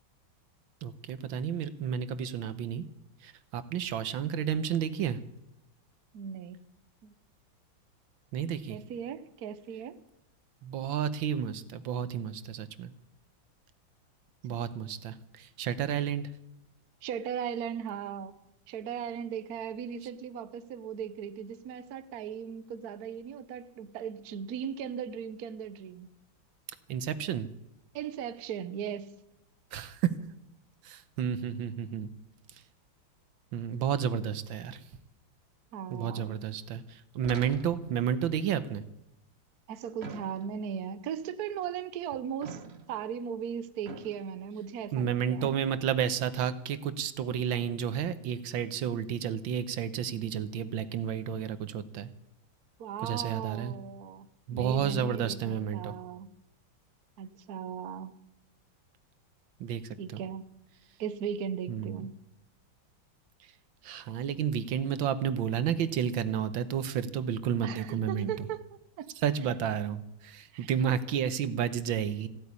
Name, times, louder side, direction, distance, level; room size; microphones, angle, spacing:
voice 1, 0.8-2.8 3.2-5.2 8.3-8.8 10.6-12.9 14.4-16.3 26.9-27.5 29.7-30.1 30.8-32.1 33.5-34.8 35.9-38.8 44.9-52.1 53.0-53.7 54.5-55.9 59.6-59.8 60.1-60.2 61.7-62.0 63.8-68.5 69.2-72.3, right 8 dB, 75° right, 1.6 m, -31 dB
voice 2, 6.1-6.6 7.0-7.1 8.7-10.0 14.5-14.6 17.0-18.4 18.7-26.1 27.9-29.2 35.7-36.4 39.7-42.6 42.9-45.6 52.8-56.3 57.2-58.2 60.0-60.5 61.0-62.2 67.6-69.1 70.5-70.7, right 8 dB, 60° right, 1.1 m, -38 dB
sound 1, 37.2-38.0 40.0-40.7 42.4-43.1 43.9-44.2, right 5 dB, 40° right, 1.1 m, -45 dB
16.0 x 8.2 x 9.7 m
omnidirectional pair, 2.2 m